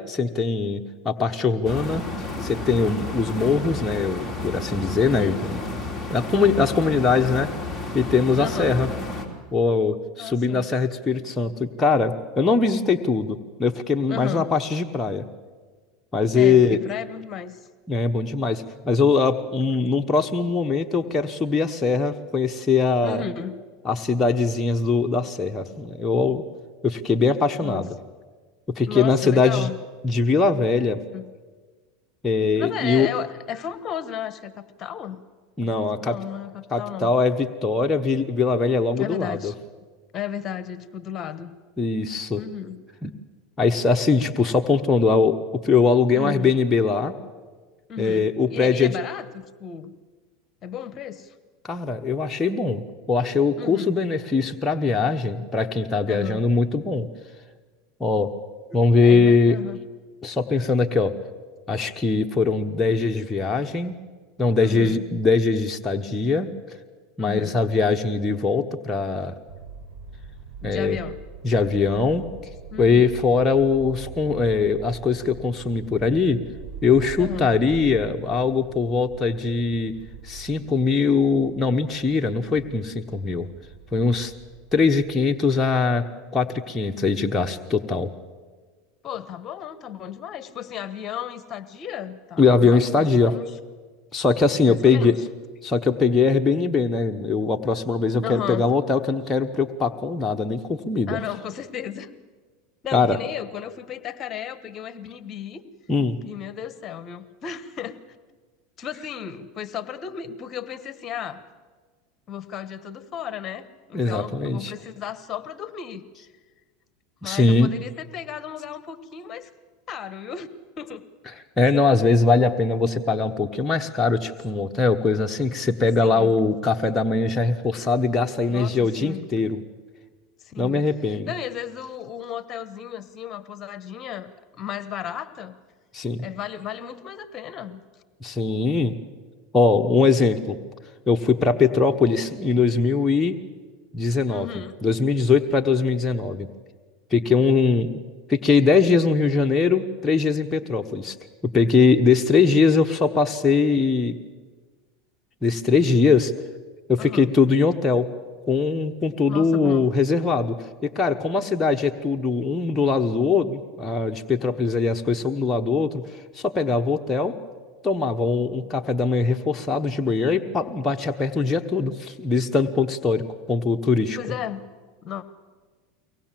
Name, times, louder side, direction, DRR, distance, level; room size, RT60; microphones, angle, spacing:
voice 1, 0.1-5.6 6.1-7.5 7.9-8.9 9.5-15.2 16.1-16.8 17.9-23.2 23.8-26.4 26.8-27.9 28.7-29.7 30.0-31.0 32.2-33.1 35.6-36.2 36.7-39.5 41.8-42.4 43.0-43.1 43.6-45.4 45.6-47.1 48.0-48.9 51.6-57.1 58.0-58.3 58.7-59.6 60.2-61.1 61.7-64.0 64.4-66.5 67.2-69.3 70.6-71.0 71.4-72.3 72.8-76.4 76.8-79.9 80.2-83.5 83.9-84.3 84.7-86.1 86.3-88.1 92.4-93.3 94.1-95.1 95.6-101.2 102.9-103.2 105.9-106.2 113.9-114.7 117.2-117.7 121.6-129.6 130.6-131.3 135.9-136.3 138.2-138.9 139.5-140.6 141.1-143.3 143.9-144.5 144.8-146.5 147.1-148.0 148.3-151.1 151.4-154.2 155.4-156.3 156.9-158.1 158.5-160.6 160.8-166.0 166.3-167.3 167.8-174.2, left 4 dB, 15° left, 2 dB, 1.1 m, -21 dB
Outdoor Industrial Fan, 1.6-9.3, left 2 dB, ahead, 3.4 m, -31 dB
voice 2, 5.0-5.4 8.4-8.7 10.2-10.7 14.1-14.5 16.3-17.6 23.0-23.6 27.6-27.9 28.9-29.8 31.1-31.3 32.6-35.2 35.6-37.1 39.0-39.5 40.1-41.5 42.4-42.8 46.1-46.6 47.9-49.9 50.6-51.3 53.6-54.0 56.1-56.5 58.7-59.8 64.6-65.1 67.2-67.6 70.6-71.2 72.7-73.1 77.2-77.5 89.0-93.5 94.7-95.3 98.2-98.7 101.1-102.1 102.8-105.6 106.2-108.0 108.8-111.4 112.3-116.0 117.2-119.5 119.9-121.1 126.0-126.3 128.5-129.3 130.4-130.9 131.3-135.6 136.2-137.8 144.3-144.8 157.0-157.3 159.3-159.9 174.1-174.7 175.0-175.2, left 9 dB, 40° left, 13 dB, 1.3 m, -34 dB
sound 1, 69.5-85.4, right 5 dB, 65° right, 6.3 m, -43 dB
23.5 x 18.5 x 7.6 m, 1.4 s
supercardioid pair, 110°, 0 cm